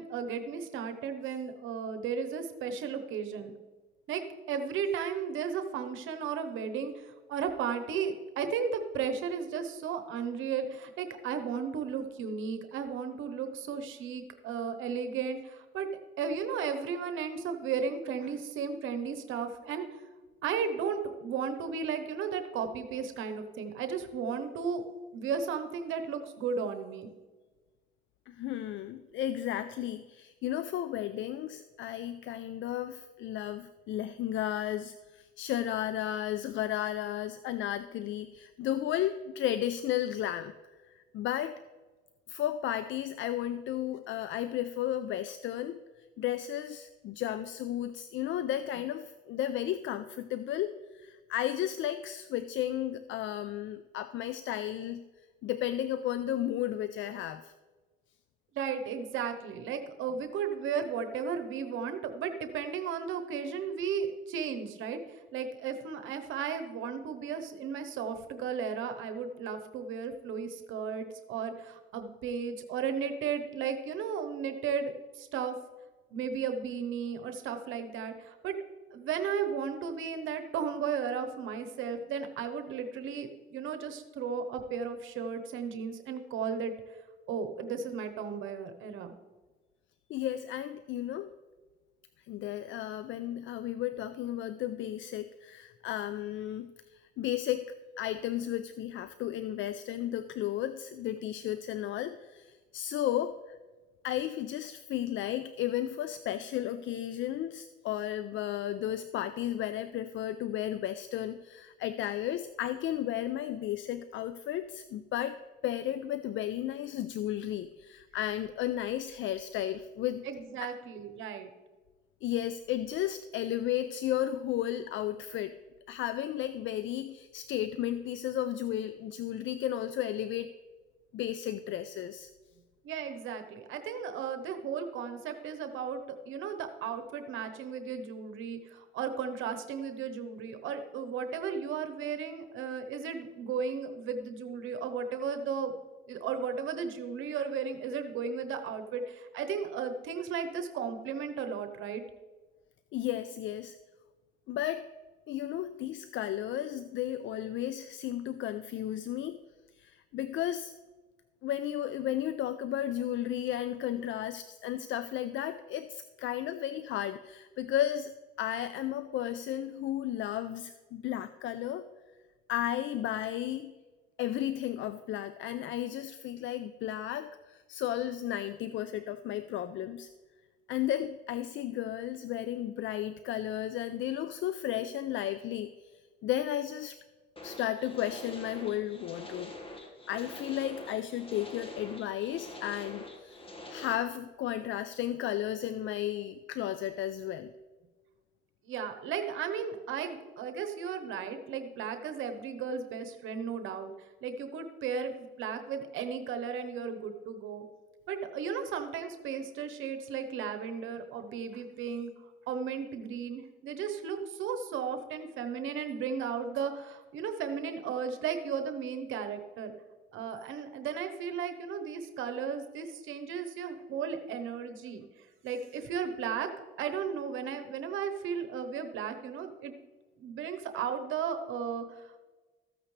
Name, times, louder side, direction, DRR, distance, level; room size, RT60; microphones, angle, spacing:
voice 1, 0.0-3.5 4.1-15.9 16.2-20.0 20.4-24.8 25.1-27.1 58.5-75.6 76.1-78.6 78.9-87.0 87.3-89.1 120.2-121.5 132.8-136.0 136.3-145.7 146.1-152.0 198.6-207.6 208.1-212.1 212.5-219.7 220.1-226.5 226.8-229.7 230.2-232.2, right 7 dB, 85° right, 7 dB, 0.9 m, -35 dB
voice 2, 28.3-40.5 40.9-41.6 42.3-55.0 55.4-57.5 90.1-91.3 92.3-103.6 104.0-120.2 120.6-120.7 122.2-125.5 125.9-130.5 131.1-132.3 152.9-153.8 154.5-154.9 155.3-159.4 159.7-160.7 161.4-168.1 168.4-171.8 172.5-173.8 174.2-180.1 180.7-185.9 186.2-187.0 187.4-189.5 190.1-193.4 193.7-197.5, left 12 dB, 75° left, 13 dB, 0.5 m, -34 dB
sound 1, 187.4-193.9, left 1 dB, 25° left, 1.6 m, -46 dB
14.0 x 8.9 x 3.2 m, 1.3 s
cardioid pair, 90°, 20 cm